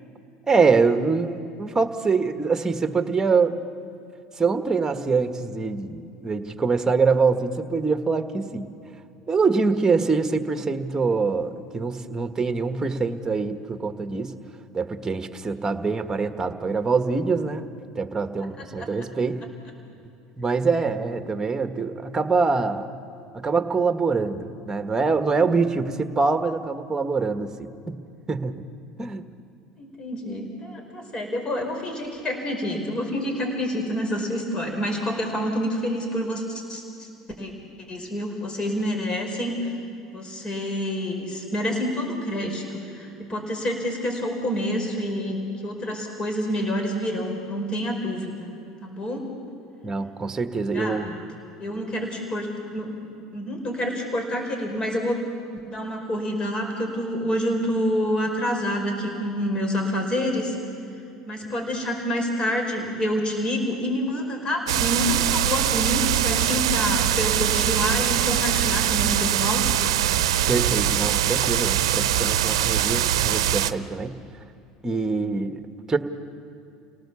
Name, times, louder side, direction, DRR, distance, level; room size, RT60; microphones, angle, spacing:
voice 1, 0.5-3.6 4.4-8.7 9.3-14.3 14.7-17.7 18.0-19.4 20.4-22.9 23.3-28.0 28.3-28.5 29.0-29.2 49.8-51.1 70.5-74.2 74.8-75.6 75.9-76.0, right 4 dB, 20° right, 8 dB, 1.6 m, -24 dB
voice 2, 29.8-37.1 37.4-37.5 37.9-39.8 40.1-48.5 48.8-49.3 50.7-51.1 51.6-53.0 53.3-55.2 55.7-60.6 61.3-69.6, equal, 35° left, 2 dB, 5.0 m, -27 dB
sound 1, 64.7-73.7, right 11 dB, 80° right, 0.7 m, -22 dB
30.0 x 18.5 x 7.2 m, 2.7 s
hypercardioid pair, 75°, 3 cm